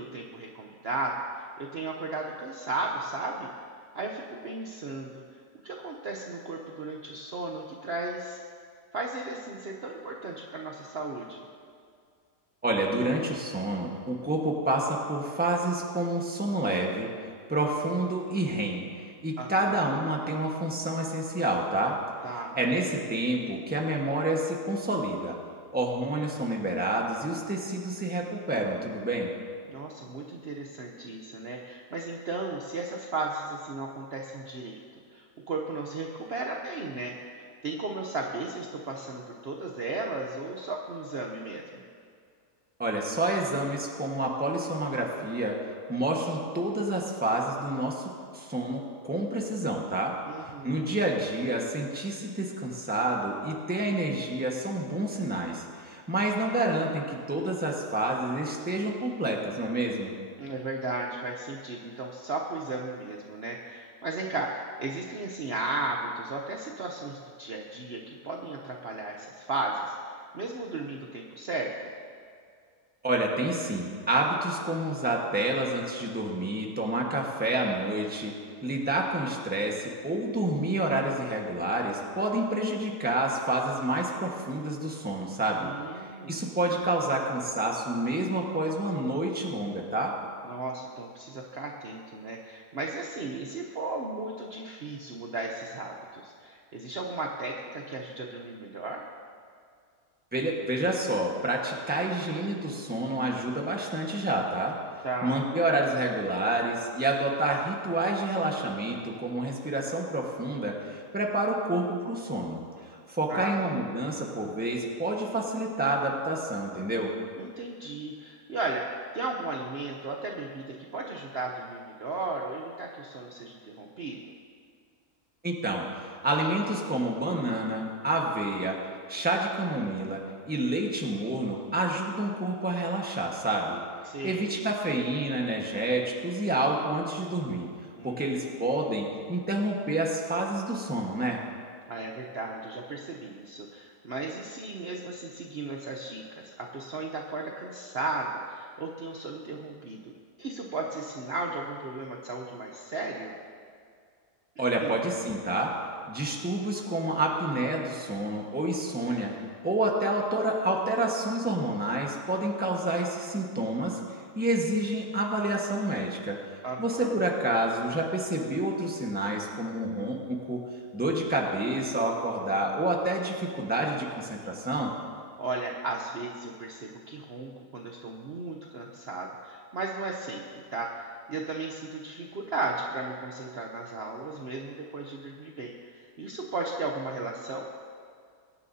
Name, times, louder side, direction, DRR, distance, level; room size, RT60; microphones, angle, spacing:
voice 1, 0.0-3.5 3.9-8.4 8.9-11.4 19.4-20.0 22.2-22.6 29.7-34.8 35.1-41.6 50.2-50.9 60.4-71.7 85.6-86.4 90.4-99.1 105.0-105.5 113.3-113.7 117.4-118.9 119.1-124.2 134.0-134.6 137.9-138.6 141.9-153.3 154.6-155.0 166.6-167.1 175.4-180.4 180.7-187.7, right 3 dB, 50° right, 0 dB, 0.9 m, -35 dB
voice 2, 12.6-17.1 17.5-18.8 19.2-22.0 22.5-25.4 25.7-29.3 42.8-50.2 50.6-60.1 73.0-90.2 100.3-112.6 113.1-117.1 125.4-128.8 129.1-133.8 134.2-137.7 138.0-141.4 154.6-155.8 156.1-159.4 159.6-166.4 166.8-170.6 170.9-174.9, right 1 dB, 5° right, 0 dB, 1.2 m, -29 dB
23.0 x 10.0 x 2.8 m, 2.2 s
omnidirectional pair, 1.6 m